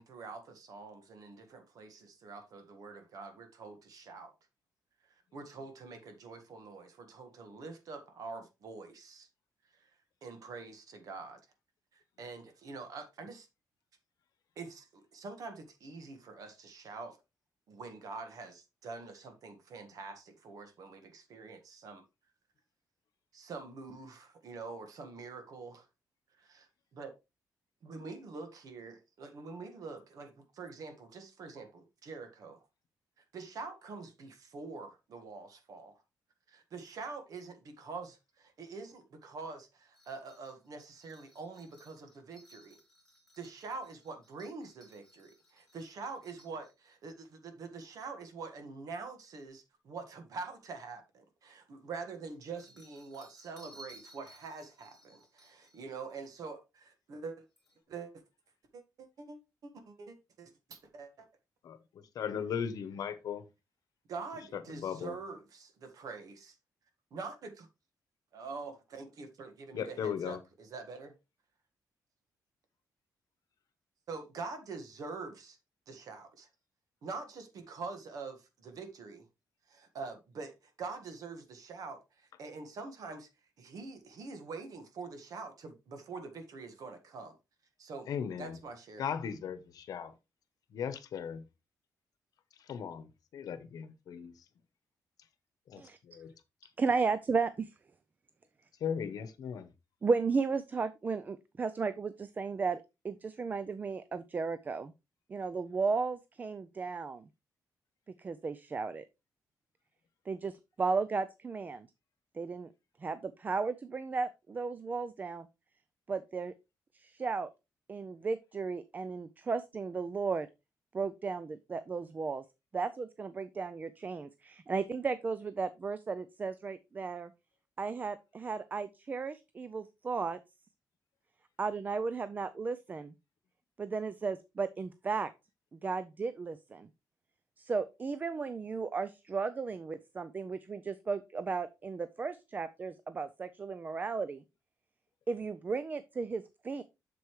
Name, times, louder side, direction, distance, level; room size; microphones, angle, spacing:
voice 1, 0.0-4.3 5.1-9.3 9.8-9.9 10.2-11.4 11.9-13.5 14.5-17.2 17.7-22.0 23.3-25.9 26.4-26.7 27.0-27.1 27.8-32.6 33.3-36.0 36.5-42.8 43.4-57.5 57.9-58.2 58.7-59.4 59.6-61.3 64.1-66.5 67.1-67.7 68.3-71.1 74.1-75.6 75.9-76.5 77.0-79.3 79.7-83.3 83.6-87.4 87.8-88.1 88.4-89.0, right 4 dB, 65° right, 1.6 m, -45 dB
sound 1, 39.9-47.1 49.4-49.5 52.1-56.4 56.8-56.9 57.6-57.8, right 1 dB, 5° left, 2.5 m, -60 dB
voice 2, 62.1-63.4 64.5-65.2 69.7-70.4 88.1-88.6 89.0-90.1 90.7-91.4 92.7-93.0 93.3-94.3 95.7-96.3 98.8-99.7, left 7 dB, 70° left, 0.9 m, -37 dB
voice 3, 96.8-97.7 100.0-104.9 105.3-107.3 108.2-109.0 110.3-111.9 112.3-112.7 113.0-115.5 116.1-116.5 116.9-117.5 117.9-120.5 120.9-122.4 122.7-127.3 127.8-130.4 131.6-133.1 133.8-135.3 135.7-136.9 137.6-144.4 145.3-146.8, right 4 dB, 25° right, 0.4 m, -35 dB
7.9 x 6.8 x 3.1 m
wide cardioid pair, 150°, 7 cm